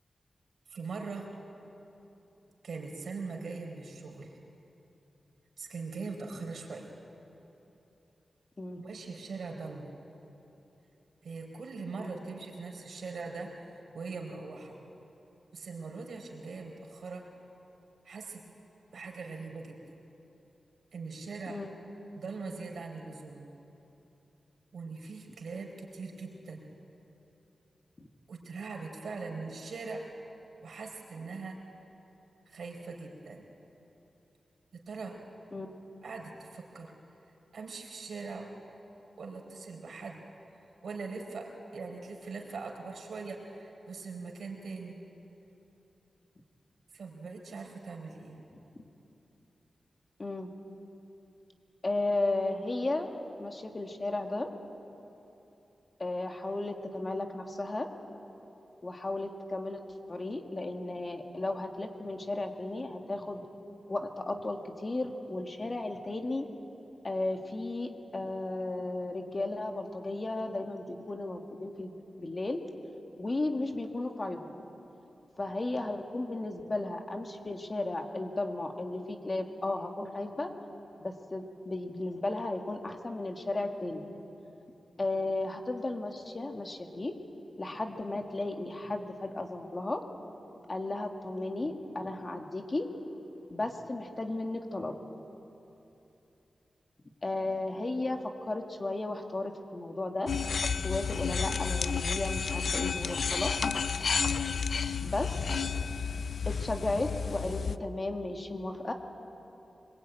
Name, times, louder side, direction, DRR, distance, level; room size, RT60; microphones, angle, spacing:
voice 1, 0.7-1.3 2.6-4.4 5.6-6.9 8.8-9.9 11.2-14.8 15.5-17.2 18.0-18.4 18.9-19.8 20.9-21.6 22.1-23.5 24.7-26.7 28.3-30.0 30.6-31.6 32.5-33.4 34.9-35.2 36.0-36.9 37.5-38.5 39.2-40.2 40.8-45.0 46.9-48.4, right 4 dB, 75° right, 2 dB, 4.1 m, -41 dB
voice 2, 48.5-48.8 50.2-50.5 51.8-53.1 53.4-54.5 56.0-57.9 58.8-59.8 60.1-63.5 63.9-66.5 67.0-72.6 73.2-74.5 75.4-80.5 81.0-84.1 85.0-87.2 87.6-90.0 90.7-92.9 93.5-95.0 97.2-100.3 100.8-103.5 105.0-105.6 105.8-105.9 106.5-108.9, left 2 dB, 30° left, 4 dB, 1.9 m, -34 dB
sound 1, 100.3-107.8, left 6 dB, 65° left, 0.5 m, -31 dB
25.0 x 21.5 x 9.1 m, 3.0 s
wide cardioid pair, 105°, 0 cm